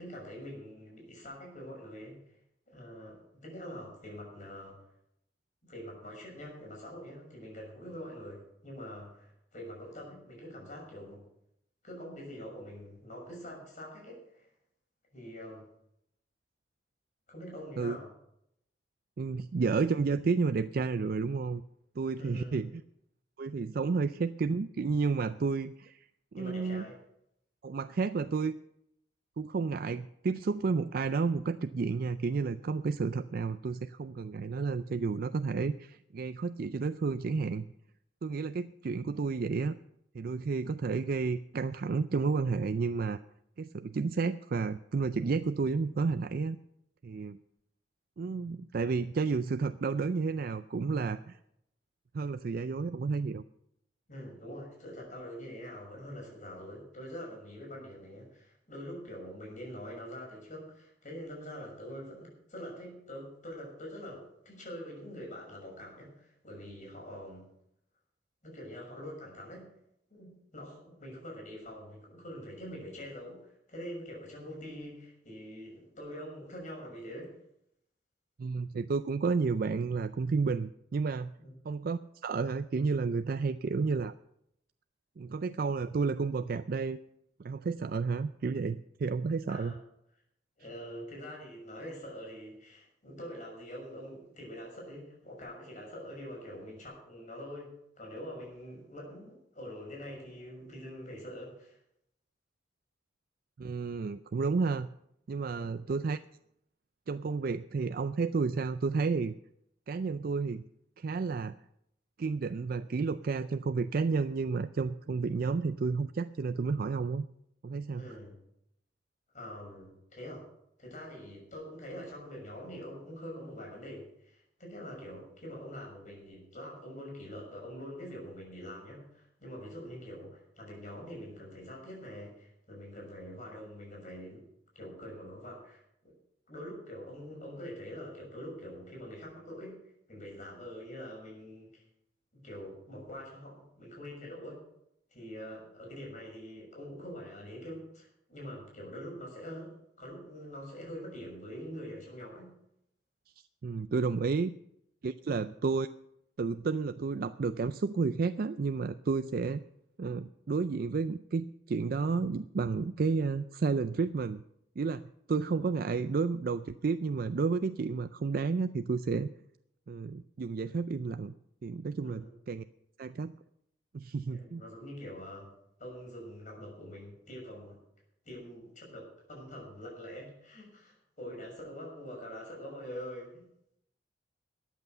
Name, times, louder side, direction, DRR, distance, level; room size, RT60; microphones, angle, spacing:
voice 1, 0.0-2.2 2.7-4.8 5.6-11.2 11.8-14.5 15.1-15.6 17.3-18.1 22.2-22.6 26.3-27.0 54.1-67.5 68.4-69.7 70.1-77.3 81.4-81.6 89.5-89.8 90.6-101.8 105.5-105.8 117.9-118.4 119.3-120.4 120.8-134.4 134.7-136.1 136.5-139.8 140.1-141.8 142.3-144.6 145.1-152.5 155.2-155.4 172.0-172.3 174.3-175.5 175.8-177.8 178.2-183.4, equal, 45° left, -1 dB, 6.5 m, -45 dB
voice 2, 19.2-21.6 22.0-22.7 23.4-26.8 27.6-28.5 29.4-37.7 38.2-39.8 40.1-43.2 43.6-46.6 47.0-47.4 48.2-51.4 52.1-53.4 78.4-81.3 81.6-84.1 85.2-87.0 87.4-89.7 103.6-104.9 105.3-106.2 107.1-109.3 109.9-110.6 111.0-111.5 112.2-117.2 117.6-118.0 153.6-154.5 155.0-155.9 156.4-159.6 160.0-164.4 164.8-165.0 165.3-169.3 169.9-171.3 171.6-172.6 173.0-173.3 173.9-174.6, right 4 dB, 55° right, 11 dB, 0.4 m, -31 dB
13.5 x 9.4 x 6.7 m, 0.76 s
head